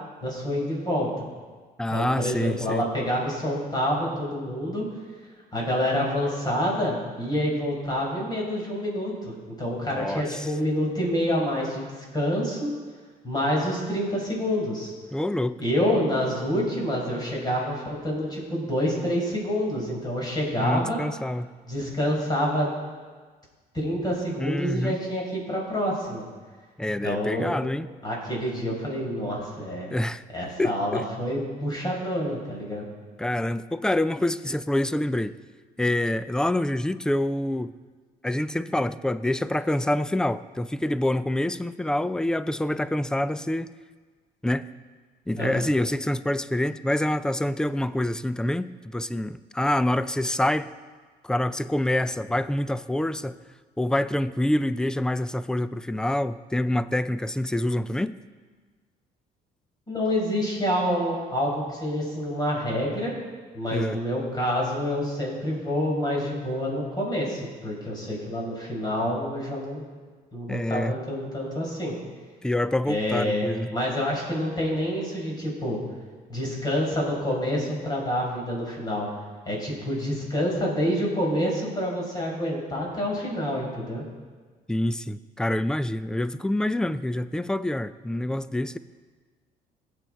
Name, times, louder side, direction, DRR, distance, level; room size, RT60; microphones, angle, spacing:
voice 1, 0.2-1.1 1.9-4.9 5.5-9.1 9.6-12.7 13.2-14.9 15.6-21.0 21.7-22.7 23.7-26.3 27.0-27.6 28.0-29.9 30.3-32.9 45.4-45.6 59.9-63.1 63.5-69.8 70.3-71.9 72.9-75.8 76.3-79.1 79.5-84.0, equal, 25° left, -2 dB, 5.2 m, -27 dB
voice 2, 1.8-2.8 9.9-10.5 15.1-15.6 20.6-21.5 24.4-25.0 26.8-27.9 29.9-30.2 30.6-31.0 33.2-35.3 35.8-37.7 38.2-43.7 44.4-44.7 45.3-50.7 51.2-53.4 53.8-58.1 63.7-64.0 70.5-70.9 72.4-73.7 84.7-88.8, left 1 dB, 5° left, 14 dB, 0.4 m, -26 dB
21.0 x 8.5 x 4.5 m, 1.4 s
cardioid pair, 110°, 17 cm